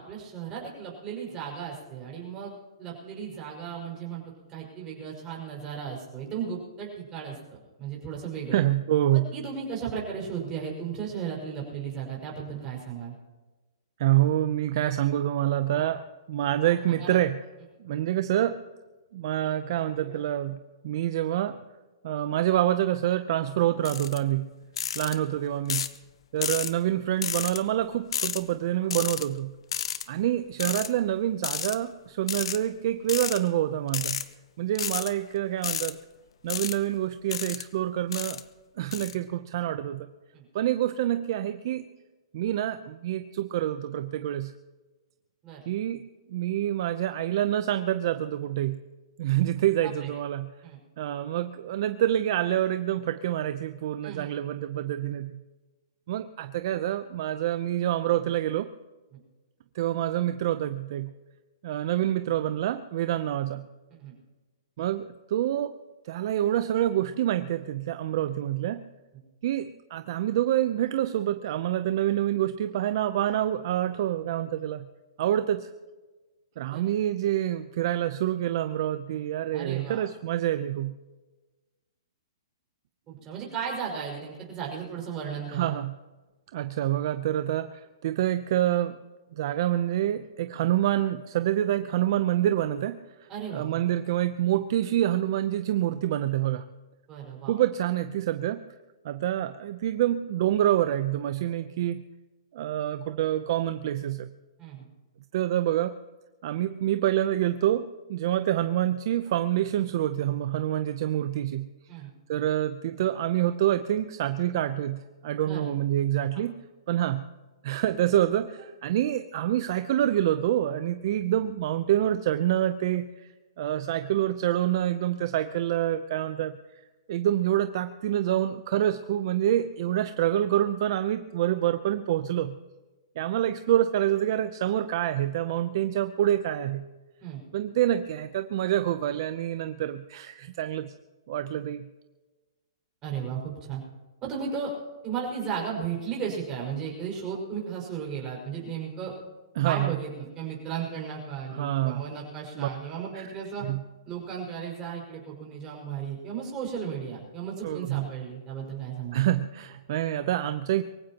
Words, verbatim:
आपल्या शहरात एक लपलेली जागा असते आणि मग लपलेली जागा म्हणजे म्हणतो की काहीतरी वेगळं छान नजारा असतो. एकदम गुप्त ठिकाण असतं, म्हणजे थोडंसं वेगळं. मग हो. ती तुम्ही कशाप्रकारे शोधली आहे तुमच्या शहरातली लपलेली जागा त्याबद्दल काय सांगाल? अहो, मी काय सांगू तुम्हाला आता, माझा एक सांगा मित्र ना. आहे. हं. म्हणजे कसं मग काय म्हणतात त्याला, मी जेव्हा अ, माझ्या बाबाचं कसं ट्रान्सफर होत राहत होतं आधी, लहान होतो तेव्हा मी. तर अ, नवीन फ्रेंड्स बनवायला मला खूप सोप्या पद्धतीने मी बनवत होतो. आणि शहरातल्या नवीन जागा शोधण्याचा एक एक वेगळाच अनुभव होता माझा. म्हणजे मला एक काय म्हणतात, नवीन-नवीन गोष्टी असं एक्सप्लोर करणं नक्कीच खूप छान वाटत होतं. हं. पण एक गोष्ट नक्की आहे, की मी ना, मी एक चूक करत होतो प्रत्येक वेळेस, बरं. की मी माझ्या आईला न सांगताच जात होतो कुठेही. जिथेही जायचं बापरे! होतं मला. हं. अ, मग नंतर लगे आल्यावर एकदम फटके मारायचे पूर्ण हं, हं. चांगल्या पद्ध पद्धतीने ती. मग आता काय झालं, माझं मी जेव्हा अमरावतीला गेलो, हं. तेव्हा माझा मित्र होता तिथे एक. अ, नवीन मित्र बनला वेदांत नावाचा. हं, हं. मग तो त्याला एवढ्या सगळ्या गोष्टी माहिती आहेत तिथल्या अमरावतीमधल्या, हं. की आता आम्ही दोघं एक भेटलो सोबत. आम्हाला तर नवीन-नवीन गोष्टी पाहायला पाहणं आव आठव काय म्हणतात त्याला, आवडतंच. तर बरं. आम्ही जे फिरायला सुरू केलं अमरावती, अरे अरे वाह! खरंच मजा आली खूप. खूप छान. म्हणजे काय जागा आहे ती? नेमकं त्या जागेचं थोडंसं वर्णन करा हां, ना? हां. अच्छा बघा, तर आता तिथं एक अ, जागा म्हणजे एक हनुमान, सध्या तिथं एक हनुमान मंदिर बनत आहे. अरे अ, वाह! मंदिर किंवा एक मोठीशी हनुमानजीची मूर्ती बनत आहे बघा. बरं. वॉव! खूपच छान आहे ती सध्या. आता ती एकदम डोंगरावर आहे एकदम, अशी नाही की अ, कुठं कॉमन प्लेसेस आहेत. हं, हं. तिथं आता बघा, आम्ही मी पहिल्यांदा गेलो जेव्हा ते हनुमानची फाउंडेशन सुरू होती हनु हनुमानजीच्या मूर्तीची. हं. तर अ, तिथं आम्ही होतो आय थिंक सातवी का आठवीत. आय डोंट नो बरं. म्हणजे एक्झॅक्टली. हां. पण हां, तसं होतं. आणि आम्ही सायकलवर गेलो होतो आणि ती एकदम माउंटेनवर चढणं, ते अ, सायकलवर चढवणं, एकदम त्या सायकलला काय म्हणतात, एकदम एवढ्या ताकदीनं जाऊन खरंच खूप म्हणजे एवढा स्ट्रगल करून पण आम्ही वर वरपर्यंत पोहोचलो. की आम्हाला एक्सप्लोरच करायचं होतं, की अरे समोर काय आहे? त्या माउंटेनच्या पुढे काय आहे? हं. पण ते नक्की आहे. त्यात मजा खूप आली आणि नंतर चांगलंच वाटलं ते. अरे वाह! खूप छान. मग तुम्ही तो तुम्हाला ती जागा भेटली कशी काय? म्हणजे एखादी शोध तुम्ही कसा सुरू केलात? म्हणजे नेमकं हां, काय हां. बघितलं किंवा मित्रांकडनं कळाली किंवा मग हां. नकाशा किंवा मग काहीतरी असं लोकांकडे "अरे जा इकडे बघून ये, जाम भारी आहे" किंवा मग सोशल मीडिया किंवा मग हो, चुकून हो. सापडली? त्याबद्दल काय सांगाल? नाही, नाही. आता आमचं एक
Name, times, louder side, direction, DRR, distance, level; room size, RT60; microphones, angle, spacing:
voice 1, 0.0-4.2 4.5-8.6 9.3-13.1 16.6-17.2 40.3-40.4 45.4-45.6 49.3-49.5 50.0-50.1 50.6-50.8 54.0-54.3 63.9-64.1 76.7-76.8 79.5-80.0 83.1-85.7 93.3-93.8 97.1-97.5 104.6-104.9 111.9-112.1 115.4-115.7 116.3-116.4 137.2-137.4 143.0-143.8 144.2-144.7 145.0-149.1 149.6-153.6 154.1-159.2, right 7 dB, 20° right, -3 dB, 5.4 m, -35 dB
voice 2, 8.5-9.3 14.0-17.4 17.8-18.6 19.1-20.6 20.8-21.6 22.0-24.5 24.9-25.9 26.3-29.5 30.1-34.2 34.6-36.0 36.4-38.4 38.8-40.1 40.5-41.9 42.3-44.5 45.7-48.8 49.2-50.5 51.0-55.4 56.1-58.7 59.7-61.1 61.6-63.7 64.8-65.8 66.0-68.8 69.4-74.9 75.2-75.7 76.6-81.0 85.5-86.0 86.5-89.0 89.4-93.0 93.5-96.7 97.5-98.6 99.0-102.0 102.5-104.3 105.3-105.9 106.4-111.7 112.3-116.6 116.9-117.2 117.6-126.6 127.1-132.6 133.2-136.9 137.5-140.9 141.3-141.9 149.6-150.0 151.5-152.1 152.6-152.7 153.1-153.4 153.6-153.8 157.6-158.1 159.1-160.8, right 12 dB, 45° right, 10 dB, 0.6 m, -27 dB
sound 1, 23.8-24.2 24.8-25.1 25.7-26.0 26.4-26.7 27.2-27.6 28.1-28.4 28.9-29.2 29.7-30.0 30.6-30.9 31.4-31.8 32.3-32.6 33.1-33.4 33.9-34.2 34.7-35.1 35.6-35.9 36.5-36.7 37.3-37.6 38.1-38.4 38.9-39.1, left 8 dB, 65° left, 1.0 m, -31 dB
23.5 x 15.5 x 3.0 m, 1.2 s
hypercardioid pair, 160°, 3 cm